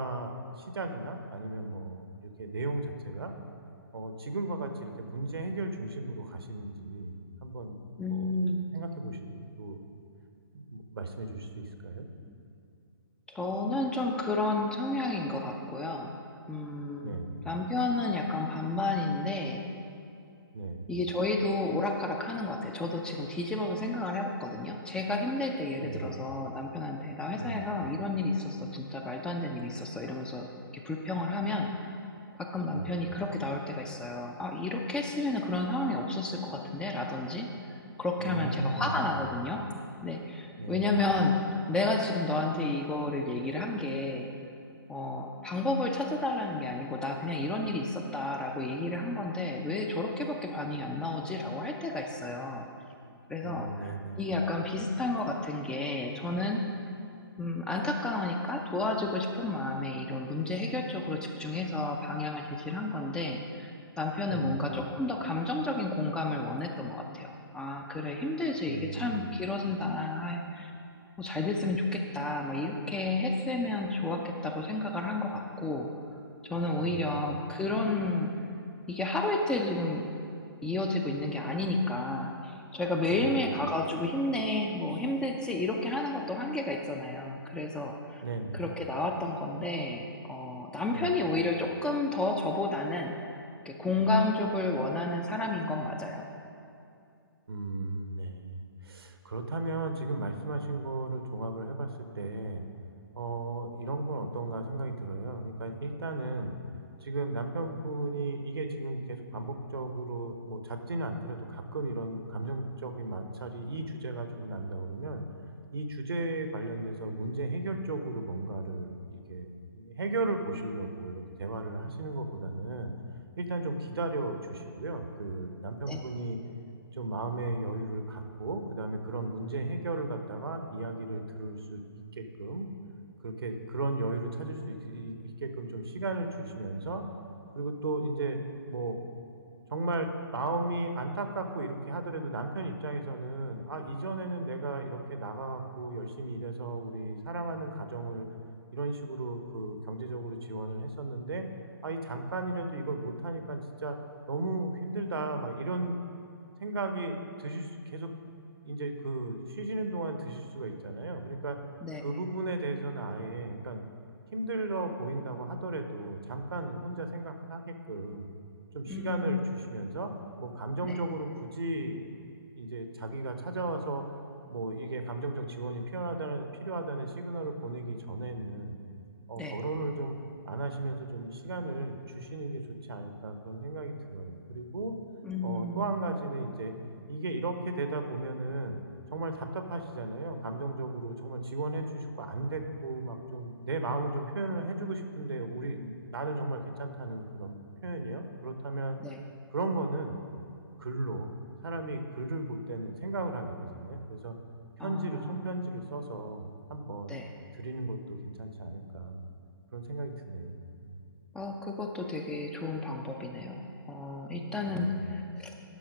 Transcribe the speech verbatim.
아 시장이나 아니면 뭐 이렇게 내용 자체가 어 지금과 같이 이렇게 문제 해결 중심으로 가시는지 한번 뭐 음. 생각해 보시고 뭐 말씀해 주실 수 있을까요? 저는 좀 그런 성향인 것 같고요. 음 네. 남편은 약간 반반인데 네. 이게 저희도 오락가락하는 것 같아요. 저도 지금 뒤집어서 생각을 해 봤거든요. 제가 힘들 때 예를 네. 들어서 남편한테 "나 네. 회사에서 이런 일이 있었어. 진짜 말도 안 되는 일이 있었어." 이러면서 이렇게 불평을 하면 가끔 네. 남편이 그렇게 나올 때가 있어요. "아 이렇게 했으면은 그런 상황이 없었을 것 같은데?" 라든지 그렇게 하면 제가 화가 음. 나거든요. 네. 네. 왜냐면 내가 지금 너한테 이거를 얘기를 한 게 어 방법을 찾아 달라는 게 아니고 "나 그냥 이런 일이 있었다."라고 얘기를 한 건데 "왜 저렇게 밖에 반응이 안 나오지?"라고 할 때가 있어요. 그래서 어 이게 네네. 약간 비슷한 것 같은 게 저는 음 안타까우니까 도와주고 싶은 마음에 이런 문제 해결 쪽으로 집중해서 방향을 제시를 한 건데 남편은 네. 뭔가 쪼끔 더 감정적인 공감을 원했던 것 같아요. "아 그래 힘들지. 이게 참 음. 길어진다. 아이 뭐 잘 됐으면 좋겠다." 막 이렇게 했으면 좋았겠다고 생각을 한 것 같고 저는 오히려 네. 그런 이게 하루 이틀 지금 이어지고 있는 게 아니니까 저희가 매일매일 가 네. 가지고 "힘내. 뭐 힘들지?" 이렇게 하는 것도 한계가 있잖아요. 그래서 네네. 그렇게 나왔던 건데 어 남편이 오히려 쪼끔 더 저보다는 이렇게 공감 쪽을 원하는 사람인 건 맞아요. 음 네. 그렇다면 지금 말씀하신 거를 종합을 해 봤을 때 어 이런 건 어떤가 생각이 들어요. 그러니까 일단은 지금 남편분이 이게 지금 계속 반복적으로 뭐 잦지는 않더라도 가끔 이런 감정적인 마찰이 이 주제 가지고 난다 그러면 이 주제에 관련돼서 문제 해결 쪽으로 뭔가를 이렇게 해결을 보시려고 이렇게 대화를 하시는 것보다는 일단 좀 기다려 주시고요. 그 네. 남편분이 좀 마음의 여유를 갖고 그다음에 그런 문제 해결을 갖다가 이야기를 들을 수 있게끔 그렇게 그런 여유를 찾을 수 있 이 있게끔 좀 시간을 주시면서 그리고 또 인제 뭐 정말 마음이 안타깝고 이렇게 하더라도 남편 입장에서는 '아 이전에는 내가 이렇게 나가 갖고 열심히 일해서 우리 사랑하는 가정을 이런 식으로 그 경제적으로 지원을 했었는데 아 이 잠깐이라도 이걸 못 하니깐 진짜 너무 힘들다.' 막 이런 생각이 드실 수 계속 인제 그 쉬시는 동안 드실 수가 있잖아요. 그러니까 그 네. 부분에 대해서는 아예 그러니까 힘들어 보인다고 하더라도 잠깐 혼자 생각하게끔 좀 시간을 음. 주시면서 뭐 네. 감정적으로 굳이 이제 자기가 찾아와서 뭐 이게 감정적 지원이 필요하다는 필요하다는 시그널을 보내기 전에는 어 네. '거론을 좀 안 하시면서 좀 시간을 주시는 게 좋지 않을까.' 그런 생각이 들어요. 그리고 어 또 음. 한 가지는 이제 이게 이렇게 되다 보면은 정말 답답하시잖아요. 감정적으로 정말 지원해 주시고 안 됐고 막 좀 내 마음을 좀 표현을 해 주고 싶은데 우리 나는 정말 괜찮다는 그런 표현이요. 그렇다면 네. 그런 거는 글로 사람이 글을 볼 때는 생각을 하게 되잖아요. 그래서 편지를 아. 손편지를 써서 한번 네. 드리는 것도 괜찮지 않을까 그런 생각이 드네요. 아 그것도 되게 좋은 방법이네요. 어 일단은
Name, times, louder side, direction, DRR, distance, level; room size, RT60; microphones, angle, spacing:
voice 1, 0.0-3.3 3.9-8.3 8.7-9.8 10.5-12.1 17.0-17.3 20.5-20.9 25.8-26.1 27.4-27.6 32.7-32.9 38.2-39.1 40.6-40.9 53.4-54.2 64.3-64.5 68.7-69.3 76.8-77.1 83.1-83.4 88.2-88.6 90.9-91.1 97.5-98.6 98.8-102.7 103.1-106.6 107.0-115.2 115.7-119.5 119.7-122.9 123.4-126.4 127.0-131.8 132.2-132.7 133.2-137.1 137.5-138.4 138.7-139.0 139.7-148.3 148.7-151.5 151.8-154.0 154.3-156.0 156.6-158.1 158.6-161.6 162.0-163.8 164.3-168.3 168.7-170.1 170.4-172.0 172.5-174.0 174.5-178.8 179.3-180.1 180.4-182.6 182.9-185.0 185.4-186.7 187.1-188.8 189.1-197.6 197.8-199.0 199.5-200.1 200.8-201.3 201.6-204.3 204.8-207.2 207.5-209.3 209.7-211.0 214.7-214.9, right 2 dB, 75° right, 6 dB, 1.0 m, -35 dB
voice 2, 8.0-8.7 12.3-12.4 13.3-16.1 16.5-17.2 17.5-19.6 20.9-30.5 30.7-31.7 32.4-39.6 40.0-41.4 41.7-44.3 44.9-52.6 53.3-56.6 57.4-63.7 64.0-70.7 71.2-75.9 76.4-78.3 78.9-80.1 80.6-88.2 88.5-93.4 93.7-96.3 125.9-126.0 161.8-162.2 168.9-169.4 170.9-171.0 179.4-179.6 185.2-185.9 199.0-199.2 204.8-205.4 207.1-207.3 211.3-213.6 213.9-215.5, left 2 dB, 5° left, 2 dB, 0.5 m, -31 dB
11.5 x 5.7 x 5.2 m, 2.5 s
figure-of-eight pair, 135°, 13 cm